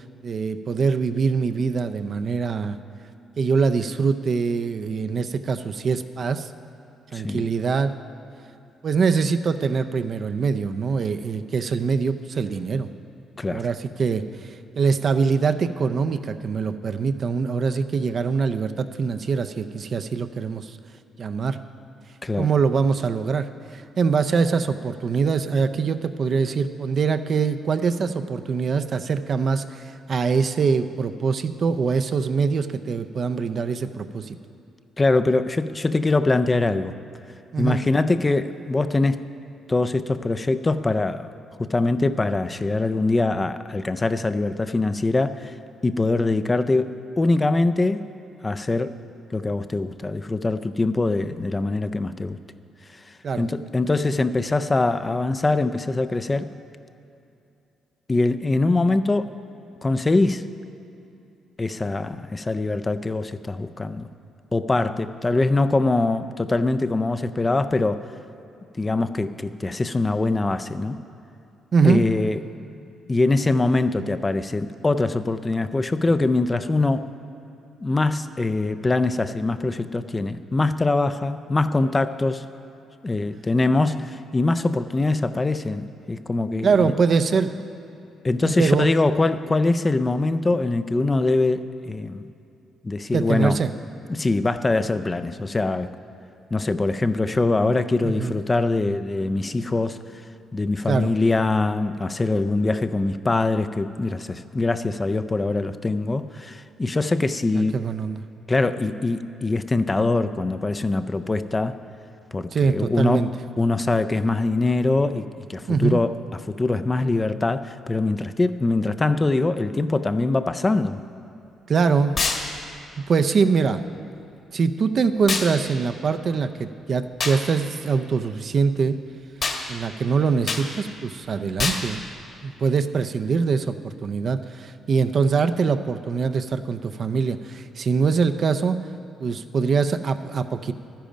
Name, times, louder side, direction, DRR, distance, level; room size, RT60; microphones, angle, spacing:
voice 1, 0.2-2.8 3.4-6.5 7.1-7.9 8.8-12.9 13.5-20.8 21.2-21.6 22.4-34.4 37.5-37.8 53.2-53.5 71.7-72.0 86.6-87.6 88.4-88.9 93.1-93.7 97.0-97.1 98.0-98.3 100.9-101.1 107.5-108.2 112.5-113.3 115.7-116.0 121.7-122.2 123.1-123.8 124.5-129.0 129.7-132.0 132.4-138.8 139.2-140.7, right 5 dB, 50° right, 9 dB, 0.5 m, -23 dB
voice 2, 7.1-7.5 13.4-13.7 22.2-22.5 35.0-37.0 37.6-39.2 39.7-41.3 41.6-45.6 45.8-48.1 48.4-49.0 49.3-52.4 52.9-56.5 58.1-59.4 59.8-60.4 61.6-64.1 64.5-68.0 68.8-71.0 71.8-72.4 73.1-77.1 77.8-82.5 83.0-86.9 88.2-92.2 92.8-93.6 94.1-95.9 96.5-100.2 100.5-107.8 108.5-111.8 112.3-113.3 113.6-121.0, left 2 dB, 20° left, 10 dB, 0.4 m, -23 dB
sound 1, 122.2-122.4 125.3-125.5 127.2-127.4 129.4-129.6 130.5-130.7 131.6-131.8, left 4 dB, 45° left, 1.4 m, -24 dB
12.5 x 10.5 x 5.1 m, 2.7 s
cardioid pair, 90°, 0 cm